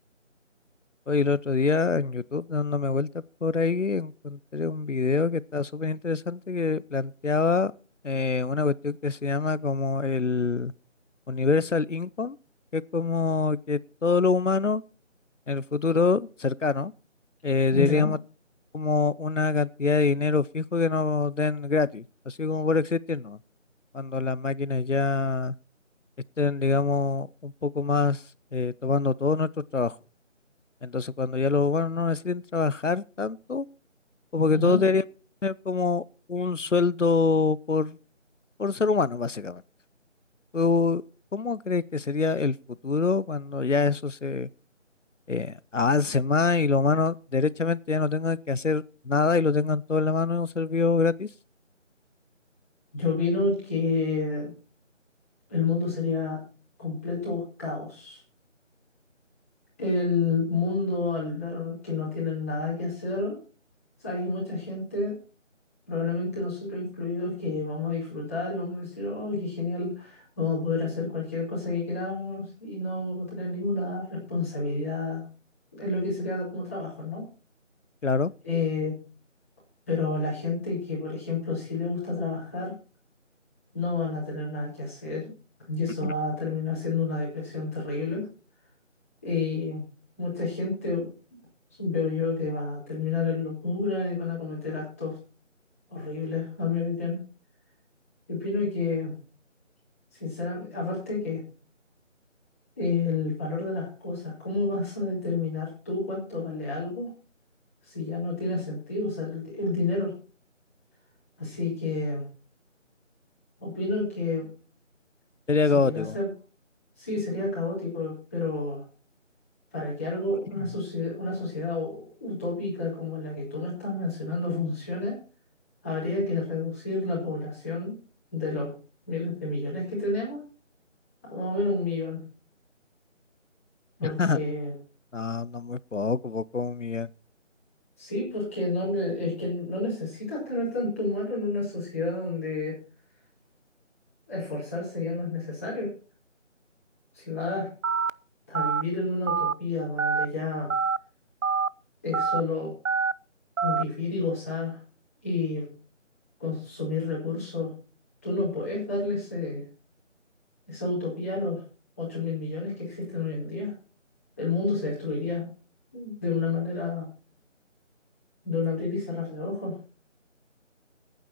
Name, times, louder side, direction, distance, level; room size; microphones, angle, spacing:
voice 1, 1.1-7.7 8.0-10.7 11.3-12.4 12.7-14.8 15.5-16.9 17.4-18.2 18.7-23.4 23.9-25.5 26.4-28.2 28.5-30.0 30.8-33.6 34.3-35.0 35.4-36.0 36.3-38.0 38.6-39.6 40.5-41.0 41.3-42.6 42.8-44.5 45.3-51.3 78.0-78.3 86.0-86.1 115.5-116.1 134.0-134.4 135.1-137.1, left 4 dB, 75° left, 0.8 m, -25 dB
voice 2, 17.7-18.1 34.5-34.8 52.9-54.5 55.5-56.4 56.8-58.2 59.8-63.3 64.0-65.1 65.9-75.2 75.7-77.2 78.4-78.9 79.9-82.7 83.7-85.2 85.7-88.3 89.2-89.8 90.2-91.1 91.8-95.2 95.9-97.2 98.3-99.1 100.2-101.4 102.8-107.1 107.8-110.2 111.4-112.2 113.6-114.5 115.7-116.3 117.0-118.8 119.7-125.2 125.8-127.9 128.3-128.7 129.1-130.4 131.2-132.2 134.0-134.7 138.0-142.7 144.3-145.9 147.1-147.7 148.5-150.7 152.0-152.7 153.6-154.8 155.2-155.7 156.4-157.7 158.2-159.6 160.7-161.6 162.0-163.7 164.4-165.4 165.9-167.1 168.4-169.7, left 3 dB, 10° left, 4.8 m, -30 dB
Telephone, 147.8-148.1 148.5-148.8 149.3-149.5 150.0-150.3 150.7-151.0 151.4-151.7 152.1-152.4 152.9-153.1 153.6-153.8, right 5 dB, 85° right, 0.7 m, -25 dB
19.0 x 9.2 x 4.4 m
figure-of-eight pair, 170°, 38 cm